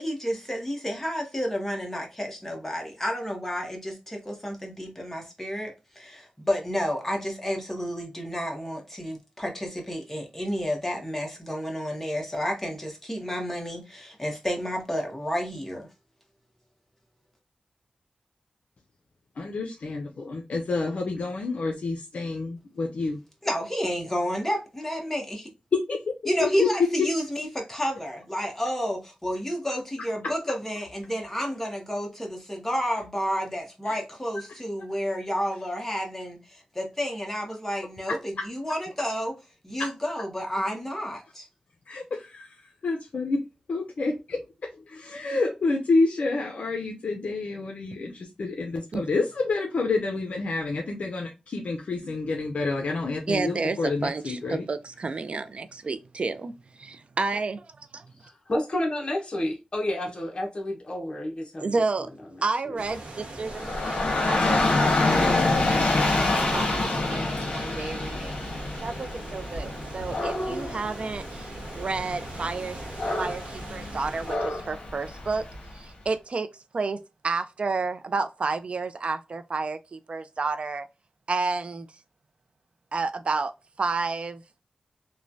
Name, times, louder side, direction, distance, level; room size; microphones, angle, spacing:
voice 1, 0.0-15.9 23.4-25.5 26.2-39.3 39.6-41.5, equal, 15° left, 1.0 m, -30 dB
voice 2, 19.4-23.2 25.9-26.0 26.4-26.7 33.9-34.0 41.9-42.6 42.8-43.4 43.7-44.4 44.9-54.6, left 3 dB, 75° left, 0.5 m, -28 dB
voice 3, 53.3-58.0 61.6-62.1 62.4-65.8 66.5-68.3 68.8-72.8 73.2-75.5 75.7-76.5 76.7-80.9 81.3-81.9 82.9-83.5 83.8-84.4, right 4 dB, 55° right, 0.3 m, -31 dB
voice 4, 58.2-61.7, left 1 dB, 45° left, 0.8 m, -30 dB
sound 1, 62.8-74.4, right 2 dB, 80° right, 1.1 m, -41 dB
Dog / Rain, 63.5-75.7, left 2 dB, 60° left, 1.1 m, -27 dB
3.1 x 2.2 x 2.5 m
wide cardioid pair, 75°, 2 cm